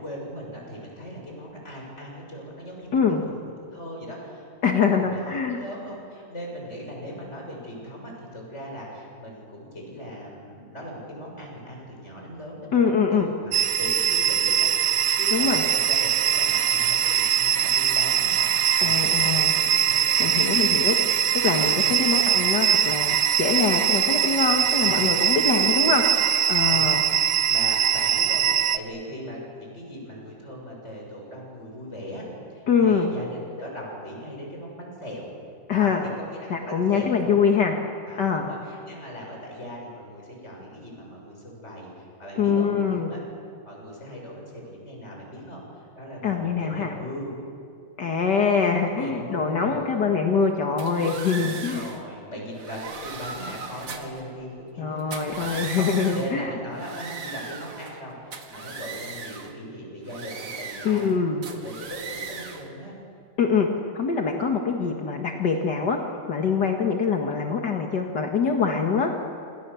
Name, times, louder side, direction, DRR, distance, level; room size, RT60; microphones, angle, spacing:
voice 1, 0.0-3.4 3.7-20.6 21.8-22.1 24.8-25.0 25.5-26.0 26.7-27.1 27.4-32.2 32.5-35.3 35.7-37.6 38.1-43.2 43.6-47.3 48.7-50.0 51.4-62.9, equal, 35° left, -1 dB, 7.3 m, -39 dB
voice 2, 2.9-3.2 4.6-5.6 12.7-13.3 15.3-15.6 18.8-19.5 20.2-21.0 21.3-26.0 26.5-27.0 32.7-33.1 35.7-36.0 36.5-37.7 38.2-38.5 42.4-43.1 46.2-46.9 48.0-51.9 54.8-56.5 60.8-61.4 63.4-63.7 63.9-66.0 66.3-69.1, left 5 dB, 65° left, 2 dB, 2.3 m, -24 dB
sound 1, 13.5-28.8, right 9 dB, 65° right, 1.3 m, -22 dB
sound 2, 50.8-52.0 52.5-54.2 55.0-56.4 56.7-58.0 58.3-59.5 60.1-61.1 61.4-62.7, right 5 dB, 90° right, 2.7 m, -38 dB
28.5 x 28.5 x 7.1 m, 2.4 s
omnidirectional pair, 2.0 m